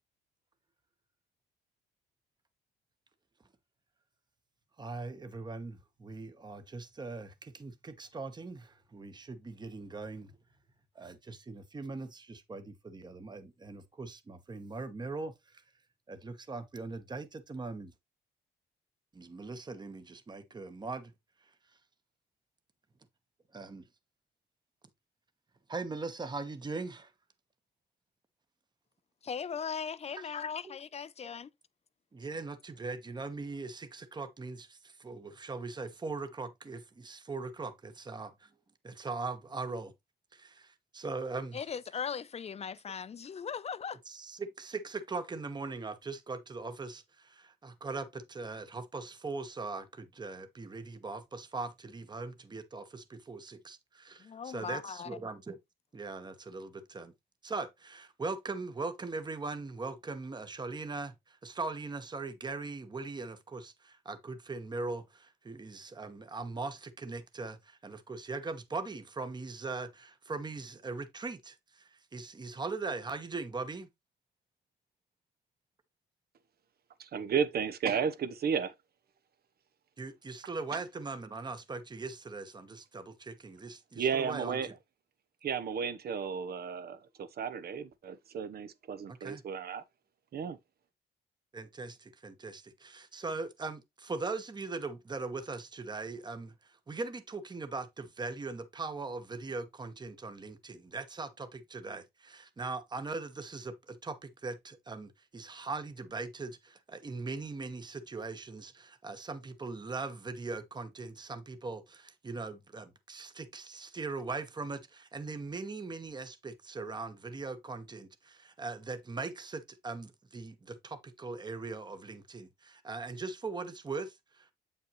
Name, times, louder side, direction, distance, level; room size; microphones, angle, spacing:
voice 1, 4.8-10.4 10.9-15.3 16.1-17.9 19.1-21.1 23.5-23.9 25.7-27.1 32.1-38.5 38.8-39.9 40.3-41.6 44.1-55.6 55.9-57.1 57.4-73.9 80.0-84.7 89.1-89.4 91.5-124.5, right 3 dB, 20° right, 1.2 m, -40 dB
voice 2, 29.2-31.5 41.5-44.0 54.2-55.1, left 6 dB, 35° left, 0.6 m, -38 dB
voice 3, 77.0-78.7 84.0-84.7 85.4-89.8 90.3-90.6, right 7 dB, 55° right, 1.0 m, -33 dB
8.4 x 5.5 x 3.1 m
cardioid pair, 115°, 19 cm